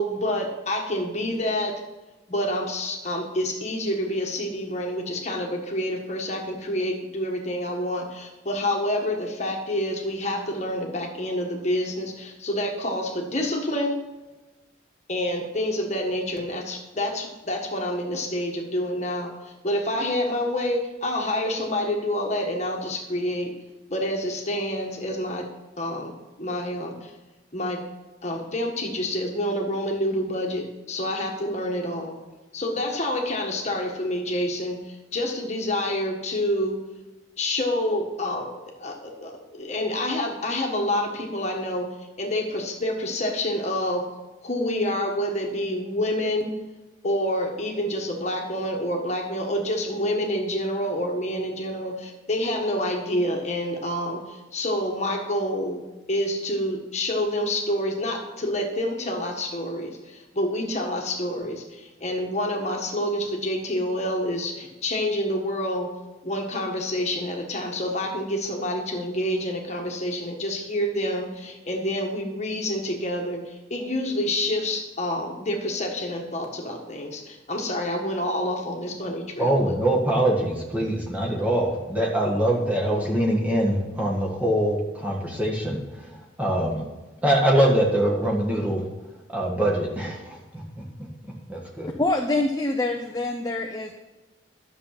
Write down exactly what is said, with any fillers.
but I can be that. But I'm, um, it's easier to be a C D brain, which is kind of a creative person. I can create and do everything I want. But however, the fact is we have to learn the back end of the business. So that calls for discipline and things of that nature. And that's, that's, that's what I'm in the stage of doing now. But if I had my way, I'll hire somebody to do all that and I'll just create. But as it stands, as my, um, my, um, my um, film teacher says, we're on a Roman noodle budget. So I have to learn it all. So that's how it kind of started for me, Jason. Just a desire to show, uh, uh, and I have I have a lot of people I know, and they their perception of who we are, whether it be women or even just a black woman or a black male, or just women in general or men in general, they have no idea. And um, so my goal is to show them stories, not to let them tell our stories, but we tell our stories. And one of my slogans for J T O L is changing the world one conversation at a time. So if I can get somebody to engage in a conversation and just hear them, and then we reason together, it usually shifts um, their perception and thoughts about things. I'm sorry, I went all off on this bunny trail. Oh, no apologies, please, not at all. That I love that. I was leaning in on the whole conversation. Um, I, I love that the Roman noodle uh, budget. That's good. Well, then too, there's then there is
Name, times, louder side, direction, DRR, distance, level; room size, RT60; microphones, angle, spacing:
voice 1, 0.0-1.7 2.3-14.0 15.1-19.3 19.6-23.5 23.9-25.4 25.8-26.1 26.4-27.1 27.5-27.8 28.2-32.2 32.5-36.8 37.4-41.9 42.2-44.0 44.4-46.5 47.0-65.9 66.2-79.7, left 1 dB, 35° left, 2 dB, 1.4 m, -28 dB
voice 2, 79.4-86.9 87.2-88.8 89.3-90.4 90.8-90.9 91.5-91.9, right 1 dB, 10° right, -2 dB, 1.7 m, -23 dB
voice 3, 91.8-93.9, left 2 dB, 20° left, 3 dB, 0.6 m, -25 dB
11.5 x 6.8 x 5.8 m, 1.1 s
head